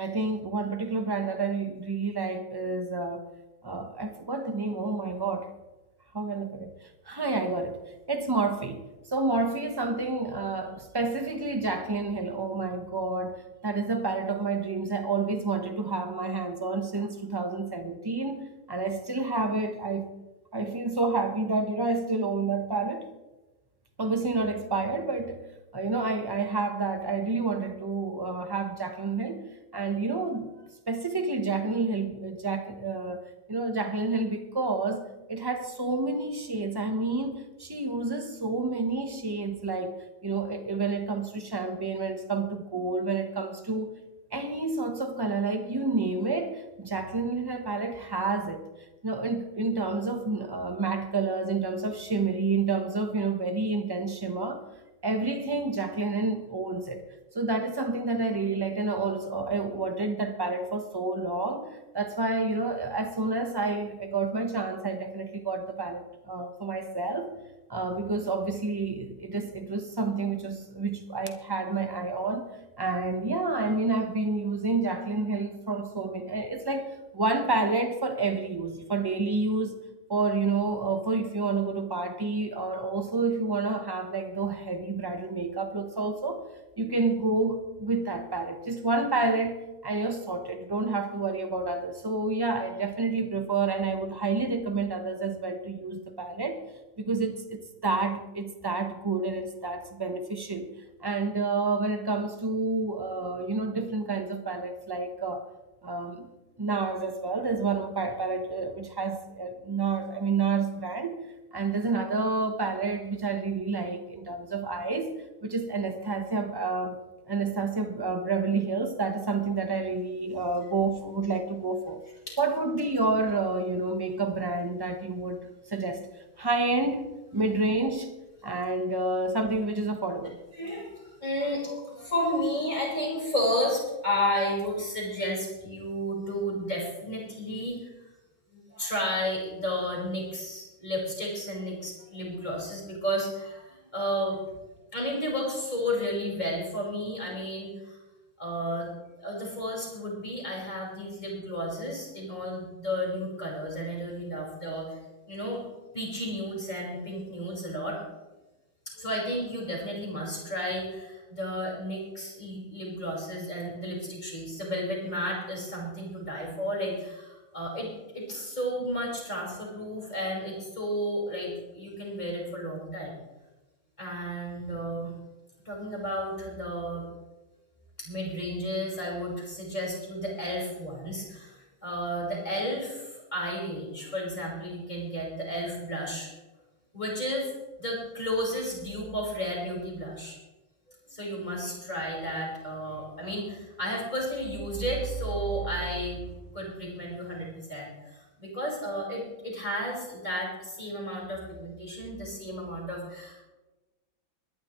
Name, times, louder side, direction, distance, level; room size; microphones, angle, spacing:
voice 1, 0.0-3.3 3.6-5.5 6.1-6.7 7.1-7.8 8.1-8.8 9.1-20.1 20.5-23.1 24.0-25.4 25.7-29.5 29.7-30.5 30.9-33.2 33.5-39.9 40.2-43.9 44.3-48.7 49.0-54.6 55.0-57.0 57.3-67.3 67.7-72.5 72.8-79.8 80.1-86.4 86.8-96.6 97.0-100.7 101.0-105.4 105.8-106.3 106.6-111.1 111.5-115.2 115.4-117.0 117.3-122.0 122.4-125.4 125.7-126.1 126.4-130.4, right 3 dB, 20° right, 0.6 m, -29 dB
voice 2, 130.6-137.9 138.5-144.4 144.9-148.0 148.4-148.9 149.2-155.0 155.3-155.6 155.9-158.0 158.9-173.1 174.0-175.1 175.7-177.1 178.0-186.3 186.9-187.5 187.8-190.4 191.1-196.2 196.5-203.4, equal, 20° left, 5.3 m, -32 dB
23.0 x 11.5 x 3.1 m
omnidirectional pair, 2.2 m